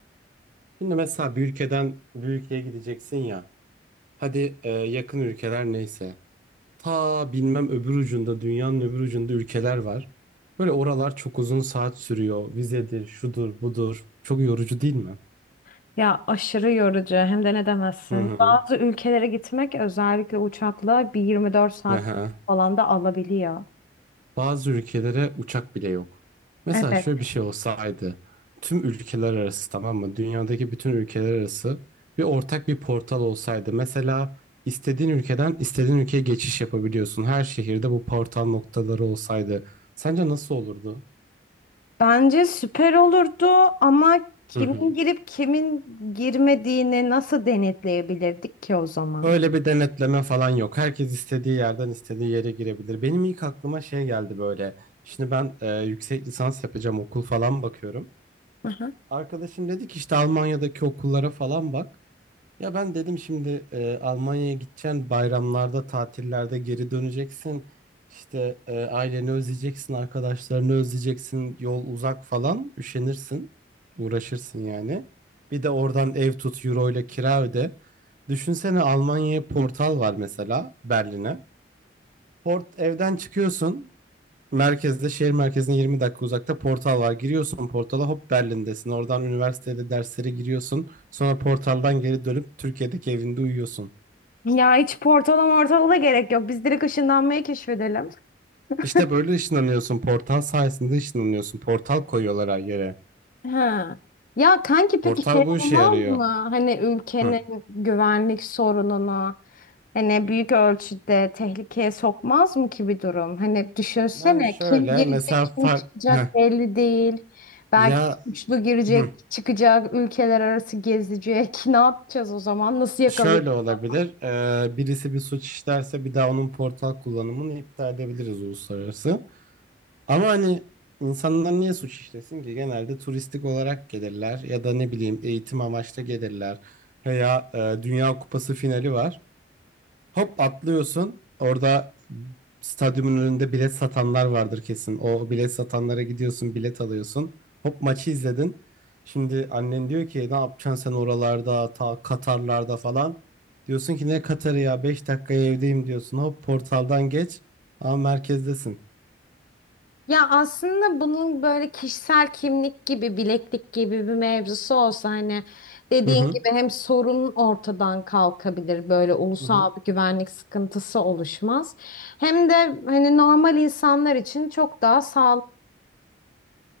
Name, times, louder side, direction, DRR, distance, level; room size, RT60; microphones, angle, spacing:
voice 1, 0.8-3.4 4.2-6.1 6.8-10.0 10.6-15.2 18.1-18.6 21.9-22.3 24.4-26.0 26.7-28.1 28.6-31.8 32.2-34.3 34.7-39.6 40.0-41.0 44.6-44.9 49.2-54.7 55.1-58.1 59.1-61.9 62.6-67.6 68.1-73.5 74.0-75.0 75.5-77.7 78.3-81.4 82.4-83.9 84.5-93.9 98.8-102.9 105.0-106.2 107.2-107.4 114.2-115.8 116.1-116.3 117.8-118.1 118.9-119.1 123.1-129.2 130.1-130.6 131.0-136.6 137.0-139.2 140.1-141.8 142.1-142.3 142.6-147.3 147.6-148.5 149.1-153.1 153.7-157.4 157.8-158.8 166.1-166.4 169.4-169.7, right 2 dB, 50° right, 14 dB, 0.6 m, -25 dB
voice 2, 16.0-22.0 22.5-23.6 26.7-27.0 42.0-44.2 44.6-49.3 58.6-58.9 94.4-98.1 98.8-99.0 103.4-104.0 104.4-109.3 109.9-115.2 115.6-115.7 116.0-117.2 117.7-117.9 118.5-119.1 119.3-123.4 160.1-175.4, left 4 dB, 50° left, 13 dB, 0.6 m, -21 dB
20.5 x 9.1 x 2.7 m, 0.38 s
head